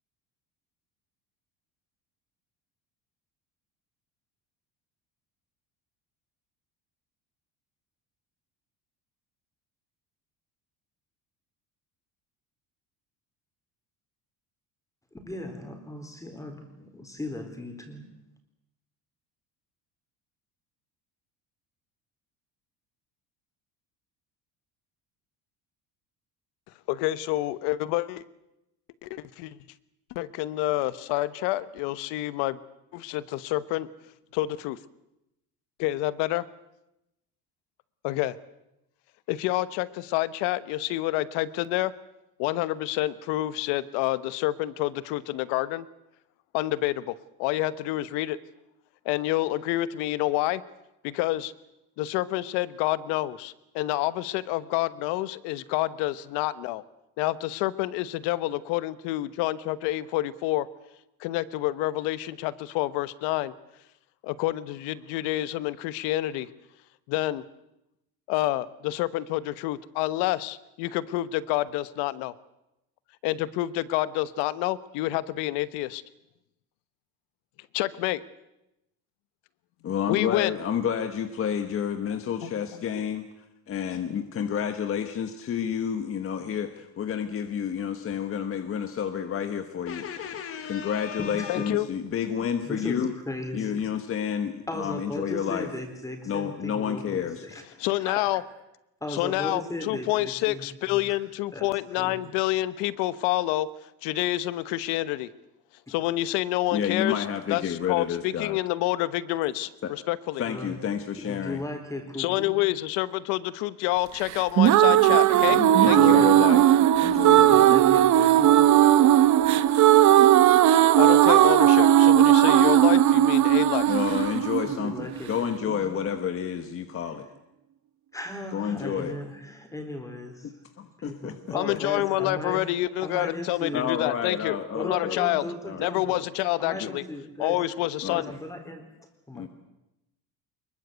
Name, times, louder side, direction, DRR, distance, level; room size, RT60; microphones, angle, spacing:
voice 1, 15.1-18.1 91.2-91.6 92.6-93.9 94.7-97.6 98.0-98.3 99.0-101.2 101.5-101.7 102.0-102.2 105.9-106.0 110.5-112.5 115.8-116.3 117.4-118.6 124.6-125.8 128.1-130.5 130.8-132.6 133.0-134.0 134.7-136.3 136.6-137.6 138.1-138.9 139.3-139.5, left 1 dB, 10° left, 5 dB, 4.0 m, -37 dB
voice 2, 26.9-28.2 29.0-29.6 30.1-32.5 33.3-33.9 34.3-34.8 35.8-36.4 38.0-38.3 39.3-41.9 42.4-45.8 46.5-48.4 49.0-50.6 51.0-51.5 52.0-56.8 57.2-60.7 61.2-63.5 64.2-66.5 67.1-67.4 68.3-72.3 73.2-76.0 77.7-78.2 80.1-80.5 82.4-82.5 91.5-91.9 97.8-98.4 99.1-103.7 104.0-105.3 105.9-110.4 112.2-115.6 115.9-116.2 121.0-123.9 131.5-135.4 135.8-137.0 137.4-138.3, left 16 dB, 85° left, 17 dB, 1.2 m, -28 dB
voice 3, 79.8-83.2 83.7-93.1 93.5-95.7 96.3-97.4 106.7-108.6 109.8-109.9 110.4-111.6 115.5-116.6 117.0-117.7 123.9-127.3 128.5-129.2 130.8-131.3 131.7-131.8 133.7-135.2 135.7-135.8 136.7-136.9 138.0-138.2 139.3-139.5, left 8 dB, 35° left, 8 dB, 1.3 m, -30 dB
sound 1, 114.3-125.4, right 12 dB, 45° right, 1.0 m, -17 dB
24.5 x 22.0 x 8.1 m, 0.89 s
cardioid pair, 160°, 40 cm